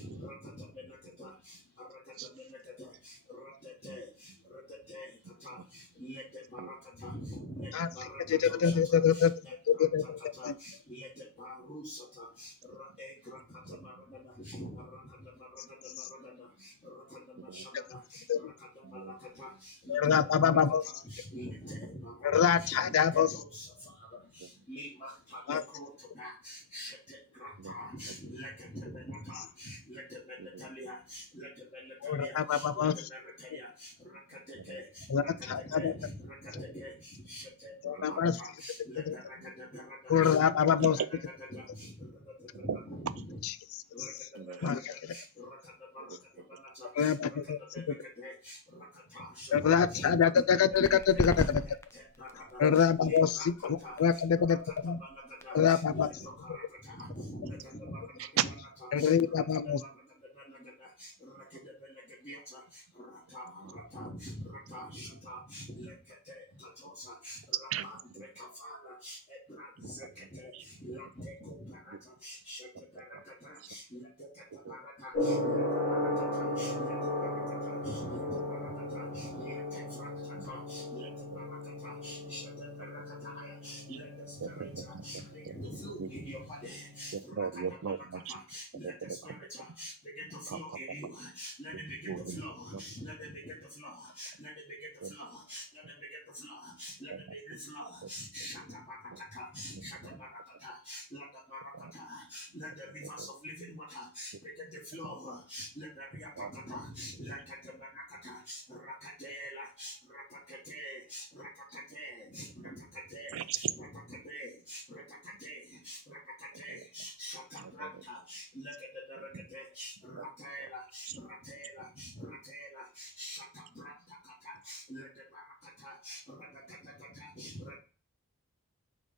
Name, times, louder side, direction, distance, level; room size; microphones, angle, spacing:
voice 1, 0.2-0.7 1.2-1.3 2.8-2.9 3.6-4.1 4.9-5.1 5.4-5.6 6.0-6.2 6.5-6.6 7.0-7.7 8.0-8.2 8.5-8.6 9.1-9.2 10.4-11.1 11.4-12.5 13.0-13.1 13.7-13.8 14.4-15.0 17.5-17.6 18.9-19.1 19.4-19.5 19.9-20.0 21.1-23.6 24.7-25.9 26.2-26.9 27.4-30.0 30.6-31.5 32.0-33.2 33.5-33.7 34.5-34.8 35.5-36.1 36.5-36.9 37.3-37.7 38.1-39.4 39.7-39.8 41.5-41.6 42.6-43.4 43.9-44.0 45.1-45.5 47.7-47.8 48.2-48.5 49.2-50.6 51.1-51.2 52.2-52.6 53.0-53.5 53.8-53.9 55.4-56.6 57.0-57.6 57.9-58.0 58.4-58.5 59.0-59.1 62.3-62.4 63.3-63.5 63.7-64.3 64.7-65.9 66.8-66.9 67.2-67.4 67.8-68.0 68.4-69.2 69.6-69.7 70.0-70.1 70.3-70.5 70.8-71.6 72.2-72.6 73.0-73.1 73.4-74.0 74.7-75.6 75.9-76.1 76.4-76.9 78.0-79.5 80.0-80.1 80.5-81.0 81.8-82.4 82.9-84.1 84.6-85.2 85.5-87.1 88.3-88.9 89.8-89.9 90.3-93.5 93.8-93.9 94.2-94.5 95.2-95.6 96.8-99.0 99.3-99.7 100.0-100.1 100.6-101.2 101.9-104.3 104.9-106.3 106.7-107.4 108.2-108.6 109.0-109.9 110.5-111.2 111.7-112.4 113.1-113.9 114.3-114.8 115.4-115.6 115.9-116.0 116.6-119.2 119.5-119.9 120.2-121.1 121.5-122.1 122.5-123.4 124.5-125.1 125.8-126.2 127.4-127.7, equal, 30° left, 1.7 m, -44 dB
voice 2, 8.3-9.3 9.7-10.5 18.3-18.5 19.9-20.8 22.2-23.3 25.5-25.6 32.0-32.9 35.1-35.2 35.5-35.9 37.8-38.3 39.0-39.1 40.1-41.0 43.4-43.5 44.6-44.8 47.0-47.6 49.5-51.6 52.6-54.6 54.8-55.0 55.5-56.1 58.9-59.8, left 7 dB, 80° left, 0.4 m, -26 dB
voice 3, 44.4-44.7 46.1-46.2 58.2-58.4 63.6-63.7 67.7-67.8 70.5-70.6 74.7-74.8 84.4-84.8 85.4-85.6 86.0-86.1 87.1-88.3 88.8-89.4 90.5-90.6 92.1-92.4 95.0-95.1 97.1-97.2 101.8-101.9 103.2-103.3 106.4-106.5 113.3-113.7 117.6-117.9 120.2-120.3, right 8 dB, 75° right, 0.5 m, -37 dB
sound 1, 50.7-58.0, left 1 dB, 10° left, 0.4 m, -40 dB
Gong, 75.1-87.1, left 1 dB, 50° left, 3.0 m, -36 dB
4.7 x 3.9 x 5.3 m
head